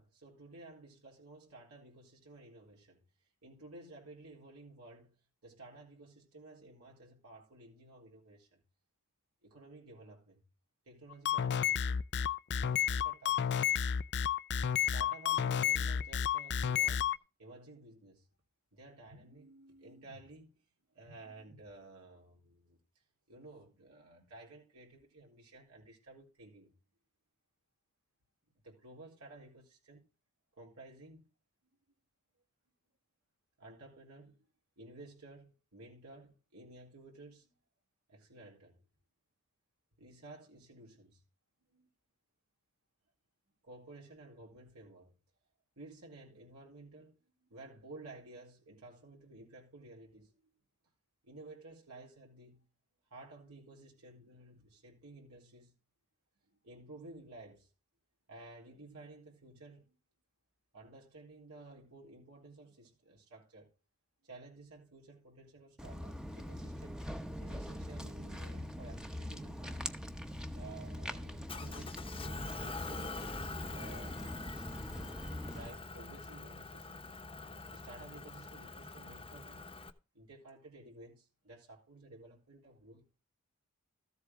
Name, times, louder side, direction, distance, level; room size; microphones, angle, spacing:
voice 1, 0.0-3.0 3.4-5.2 5.4-8.6 9.4-10.4 10.9-12.0 12.6-13.9 14.9-17.1 17.4-18.3 18.7-20.6 20.9-22.8 23.3-26.7 28.6-30.0 30.6-31.3 33.6-34.4 34.8-37.6 38.1-38.8 40.0-41.2 41.7-41.9 43.6-45.1 45.8-50.4 51.2-52.7 53.1-55.7 56.6-57.7 58.3-60.0 60.7-63.7 64.2-67.1 67.4-69.8 70.5-73.3 73.7-74.5 74.9-77.1 77.7-79.7 80.1-83.2, right 2 dB, 75° right, 4.0 m, -54 dB
sound 1, 11.1-17.2, left 8 dB, 55° left, 0.5 m, -31 dB
Walk footsteps, 65.8-75.7, equal, 5° right, 1.0 m, -43 dB
Motor vehicle (road) / Engine, 71.5-79.9, left 3 dB, 25° left, 1.0 m, -45 dB
14.5 x 8.0 x 3.7 m
head